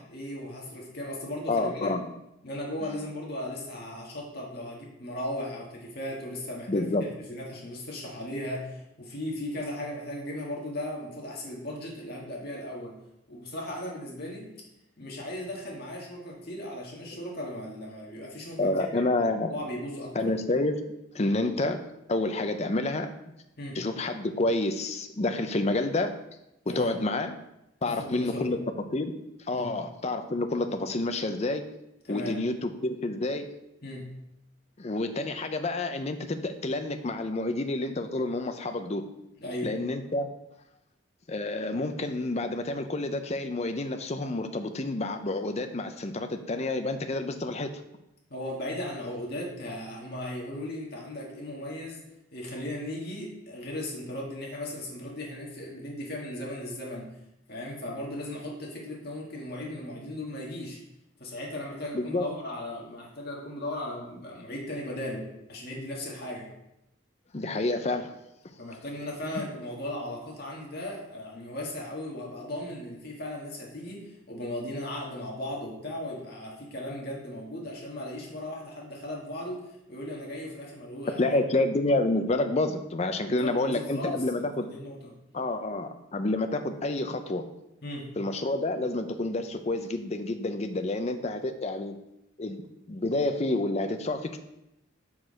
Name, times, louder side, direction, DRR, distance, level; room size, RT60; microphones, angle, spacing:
voice 1, 0.1-1.9 2.4-13.0 13.3-14.5 15.0-19.0 19.5-20.3 23.6-23.8 26.7-27.0 27.8-28.6 29.5-29.8 32.0-32.4 33.8-34.1 39.4-39.7 48.3-52.0 52.3-57.1 57.5-60.8 61.2-66.5 68.6-79.6 79.9-81.4 83.3-85.1 87.8-88.1, left 1 dB, 50° left, -2 dB, 1.8 m, -37 dB
voice 2, 1.5-2.1 2.9-3.0 6.7-7.1 18.6-19.5 20.1-20.7 21.1-21.8 22.1-23.1 23.7-26.1 26.7-27.3 27.8-28.6 28.9-29.1 29.5-31.6 32.1-33.5 34.8-39.0 39.6-40.3 41.3-47.7 61.9-62.3 67.3-68.1 81.2-84.7 85.3-87.4 88.2-92.0 92.4-92.6 92.9-94.4, left 2 dB, 35° left, 7 dB, 0.5 m, -29 dB
6.1 x 4.8 x 4.8 m, 0.85 s
head